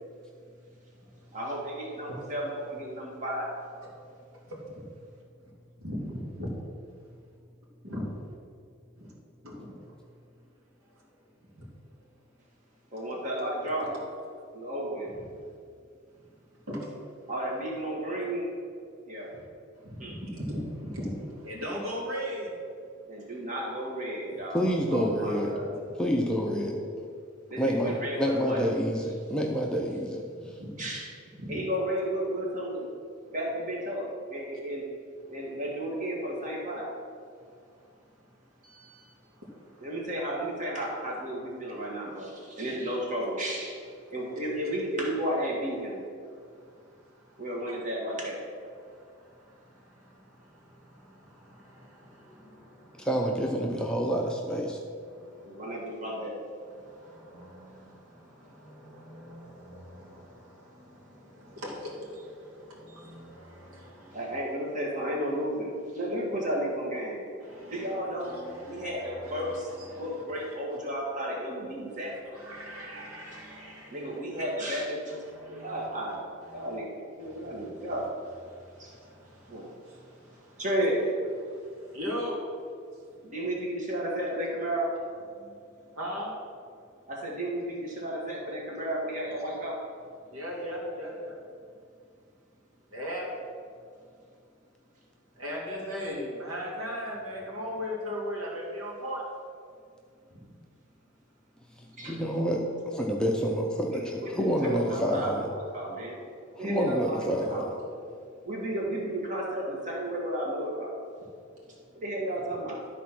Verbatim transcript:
Ako pigit ng sel, pigit ng paa. Pumunta ka, John. Open. Alright, leave no green. Yeah. And don't go red. And do not go red, y'all. Please go red. Please go red. Make my, make my day easy. Make my day easy. He go red, look good, something. Back to bitch up. And, and, and let's do it again for the same fight. Let me tell you how, let me tell you how, how we're feeling right now. And it's no struggle. If, if, if, we, if we go out there and beat him, we'll win his ass like that. Sounds like there's going to be a whole lot of space. We're going to have to drop that. I ain't going to say so. I ain't going to lose it. Let me put that in the game. Do y'all know we had the first great old job out of M B that? Nigga, we had that. Ah, ah, nigga. Trey. Yo. Didn't we beat the shit out of Zach Baker Barrel? Huh? I said, didn't we beat the shit out of Zach Baker Barrel? We had to wake up. Yeah, yeah, yeah, yeah. Damn. And this day, behind time, man. Come on with it, Terry. I mean, be on point. You know what? I'm finna bet some up furniture. Who won another five hundred? Who won another five hundred? We beat the people who concept the same way without no. What the hell y'all talking about?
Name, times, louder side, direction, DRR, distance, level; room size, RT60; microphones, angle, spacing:
voice 1, 1.3-2.4 2.7-3.4 12.9-13.9 14.5-15.1 17.3-18.5 19.1-19.3 20.0-20.1 23.1-25.7 27.5-28.6 30.8-31.1 31.5-32.9 33.3-34.8 35.3-36.9 39.8-43.7 44.1-46.0 47.4-48.4 55.4-56.3 64.1-67.2 67.7-68.3 68.7-69.7 70.0-72.1 73.9-75.0 75.5-76.2 76.5-78.1 78.8-78.9 79.5-79.7 80.6-81.0 83.2-84.9 87.1-89.8 102.0-102.2 103.9-104.0 104.3-105.4 105.7-106.2 106.6-107.2 107.5-107.7 108.5-110.9 111.9-112.8, right 1 dB, 35° right, -3 dB, 1.8 m, -33 dB
voice 2, 4.5-4.8 5.8-6.5 7.8-8.0 9.0-9.1 9.4-9.8 11.5-11.7 13.8-13.9 16.7-16.9 19.8-22.5 25.0-25.1 27.5-27.6 30.4-30.9 31.4-31.6 38.6-39.1 39.5-39.9 47.7-47.8 48.9-53.1 55.1-55.6 56.7-64.3 67.4-67.9 68.2-70.2 72.0-74.5 75.1-75.9 76.5-76.7 77.2-77.7 78.5-80.6 81.4-82.4 85.4-85.5 85.9-86.3 89.4-89.5 90.3-91.3 92.9-93.3 95.4-99.2 100.3-100.5, equal, 80° right, -4 dB, 2.5 m, -39 dB
voice 3, 24.5-25.5 26.0-26.8 27.6-30.2 53.0-54.8 101.8-105.5 106.6-107.7, equal, 5° left, -1 dB, 0.6 m, -28 dB
12.5 x 4.2 x 6.0 m, 2.3 s
head